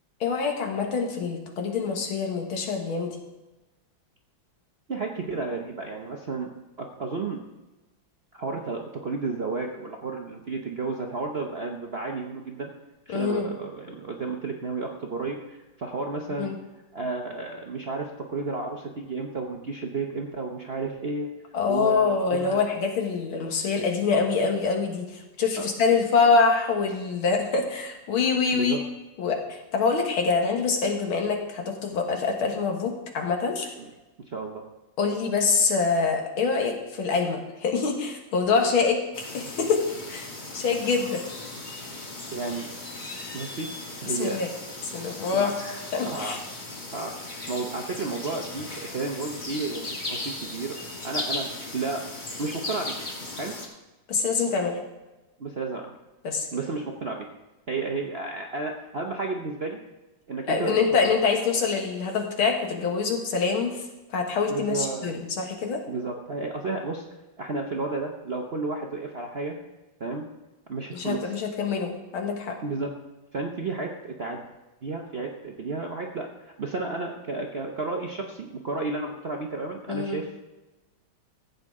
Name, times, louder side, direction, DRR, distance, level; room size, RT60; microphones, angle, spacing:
voice 1, 0.2-3.2 13.1-13.5 16.3-16.6 21.5-28.8 29.2-33.7 35.0-39.0 39.3-39.8 40.1-41.2 44.2-44.5 44.9-45.5 45.9-46.4 54.1-54.8 56.2-56.5 60.5-63.8 64.1-65.8 70.9-72.5 79.9-80.2, left 5 dB, 85° left, 2 dB, 2.3 m, -25 dB
voice 2, 4.9-6.5 6.8-7.4 8.3-12.7 13.1-16.5 16.9-21.3 21.7-22.6 25.6-25.7 28.5-28.8 33.8-33.9 34.3-34.6 42.3-42.7 43.3-43.7 44.0-44.4 45.3-46.4 46.9-50.8 51.0-52.0 52.4-52.9 53.4-53.5 55.4-55.9 56.5-57.3 57.7-59.8 60.3-61.1 64.5-65.1 65.9-67.0 67.4-69.5 70.0-70.3 70.7-71.3 72.6-72.9 73.3-74.5 74.8-80.4, right 3 dB, 55° right, 1 dB, 0.7 m, -32 dB
sound 1, 39.1-53.7, left 2 dB, 25° left, 1.4 m, -37 dB
15.0 x 8.1 x 3.6 m, 1.1 s
omnidirectional pair, 2.2 m